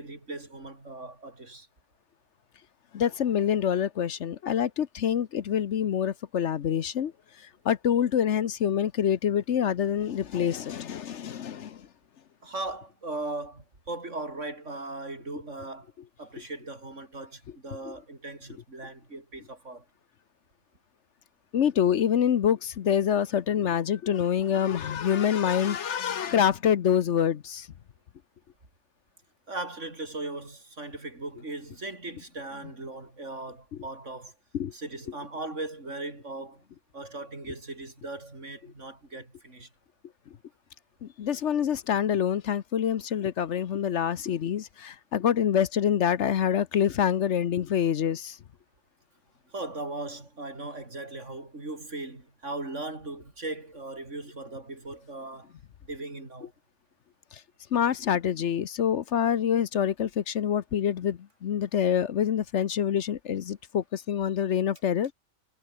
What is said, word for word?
replace human uh, artists? That's a million dollar question. I like to think it will be more of a collaboration, a tool to enhance human creativity rather than replace it. Ha, uh, hope you are right. Uh, I do uh, appreciate the human touch, the intentions behind a piece of art. Me too. Even in books, there's a certain magic to knowing a human mind crafted those words. Absolutely. So your scientific book isn't it standalone uh, part of series? I'm always wary of uh, starting a series that may not get finished. This one is a standalone. Thankfully, I'm still recovering from the last series. I got invested in that. I had a cliffhanger ending for ages. Oh, the worst. I know exactly how you feel. Have learned to check uh, reviews for the before uh, diving in now. Smart strategy. So far, your historical fiction, what period within the terror, within the French Revolution is it focusing on the reign of terror?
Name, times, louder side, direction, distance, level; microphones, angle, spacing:
voice 1, 0.0-1.7 12.4-15.9 16.2-19.8 29.5-34.3 34.7-36.6 36.9-39.7 49.5-55.5 55.9-56.5, right 2 dB, 65° right, 5.0 m, -38 dB
voice 2, 2.9-7.1 7.6-11.9 17.8-17.9 21.5-27.7 34.5-34.7 41.0-48.4 57.3-57.4 57.7-65.1, left 9 dB, 65° left, 1.1 m, -26 dB
omnidirectional pair, 1.3 m